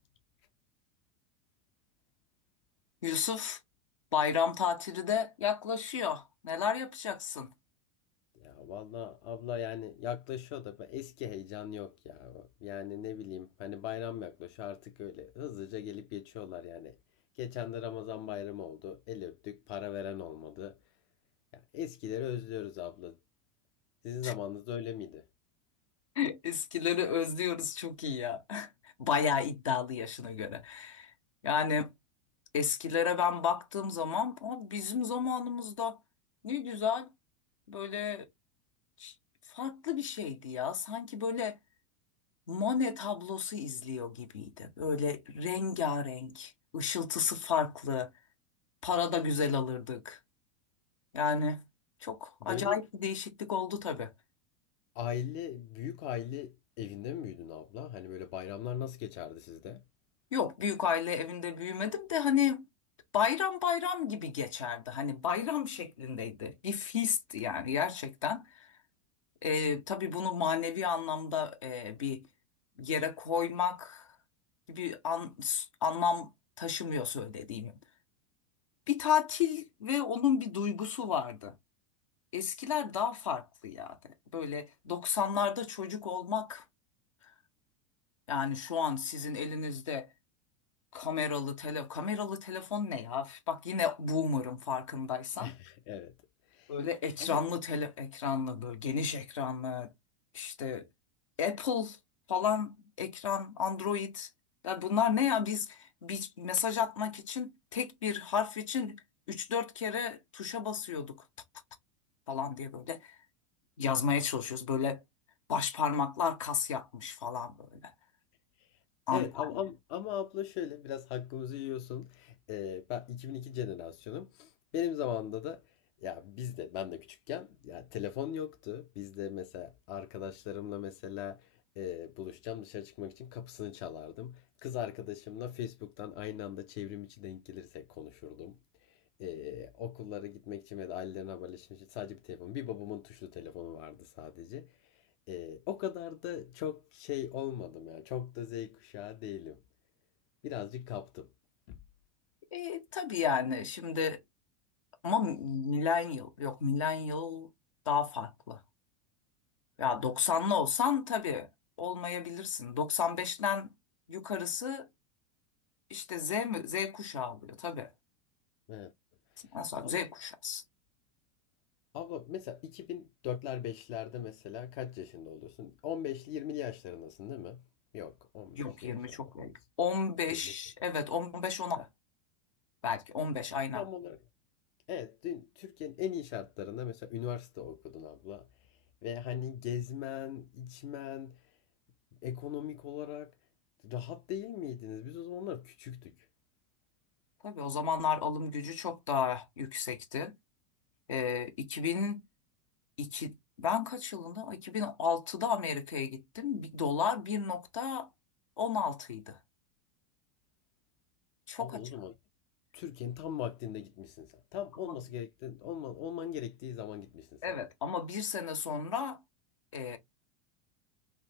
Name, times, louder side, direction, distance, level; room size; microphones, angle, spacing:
voice 1, 3.0-3.6 4.1-7.5 24.2-24.3 26.2-28.7 29.0-31.1 31.4-31.9 32.5-36.0 36.4-37.1 37.7-38.3 39.0-39.1 39.5-41.6 42.5-48.1 48.8-50.2 51.1-51.6 52.0-54.1 60.3-62.6 63.1-68.7 69.4-72.3 72.8-74.1 74.7-76.3 76.6-77.7 78.9-81.5 82.3-86.6 88.3-90.1 90.9-95.5 96.7-99.9 100.3-100.9 101.4-102.0 102.3-104.3 104.6-109.0 109.3-111.2 112.3-113.0 113.8-115.0 115.5-117.9 119.1-119.5 152.5-154.2 155.0-157.5 157.9-158.6 159.8-161.5 161.8-163.7 164.1-164.9 165.9-167.9 169.5-170.6 178.6-181.9 182.8-183.8 197.4-200.3 201.1-202.2 203.0-208.1 208.6-209.4 211.5-211.8 217.4-219.2 219.7-220.0, left 7 dB, 85° left, 0.7 m, -32 dB
voice 2, 8.3-17.0 17.3-20.8 21.5-23.2 24.0-25.3 52.4-52.8 54.9-59.8 95.4-96.1 96.5-96.8 97.2-97.4 118.6-118.8 119.1-149.6 150.4-151.3 151.7-151.8 168.7-168.9 169.3-169.6 169.8-170.1 171.9-177.7 177.9-179.5 180.3-180.5 183.7-184.2 184.9-188.7 189.0-191.6 192.2-193.3 193.8-196.3 211.6-212.1 212.7-217.4, left 10 dB, 60° left, 0.4 m, -40 dB
3.5 x 2.2 x 2.7 m
hypercardioid pair, 100°, 16 cm